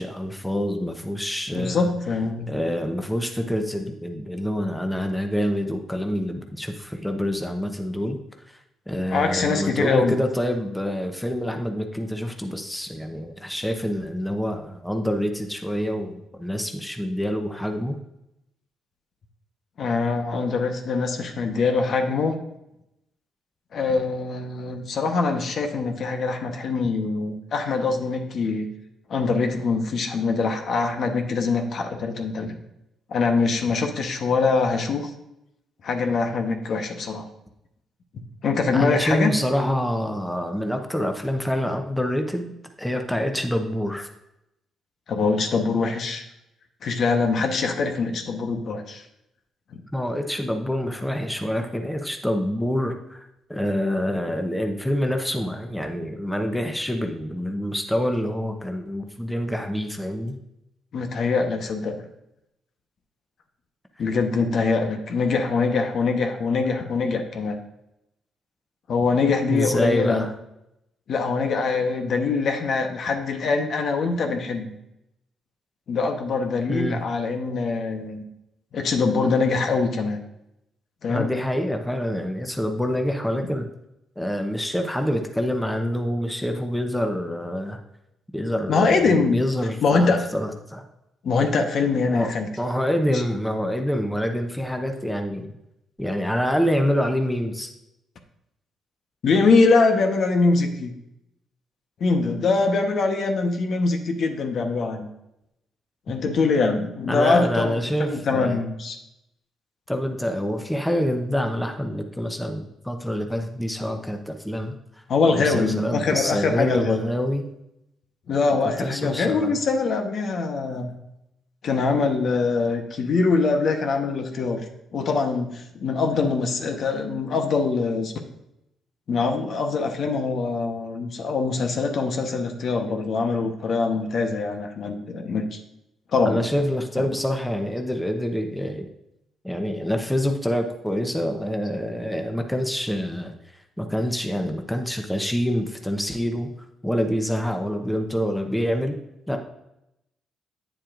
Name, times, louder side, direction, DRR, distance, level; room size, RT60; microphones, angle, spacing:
voice 1, 0.0-1.9 2.5-8.2 8.9-18.0 38.7-44.1 49.9-60.4 69.5-70.3 76.7-77.0 81.1-83.7 84.2-87.8 88.3-90.8 92.1-92.3 92.6-95.5 96.0-97.7 107.1-108.6 109.9-114.7 115.3-117.4 118.5-119.6 136.2-138.9 139.4-143.3 143.8-146.5 146.8-149.0 149.3-149.4, equal, 5° left, 4 dB, 0.8 m, -26 dB
voice 2, 1.5-2.5 9.1-10.2 19.8-22.4 23.7-28.7 29.1-32.6 33.1-35.1 35.8-37.2 38.4-39.3 45.1-46.2 46.8-49.0 60.9-61.9 64.0-67.6 68.9-70.3 71.1-74.7 75.9-78.2 78.7-80.2 81.0-81.3 88.7-89.4 89.8-90.3 91.2-92.5 93.1-93.2 99.2-100.9 102.0-105.1 106.1-109.0 115.1-117.1 118.3-121.0 121.6-124.6 124.9-128.1 129.1-135.6 136.1-136.4 137.0-137.1, left 4 dB, 60° left, 4 dB, 1.0 m, -23 dB
8.9 x 7.4 x 2.5 m, 0.84 s
cardioid pair, 90°, 0 cm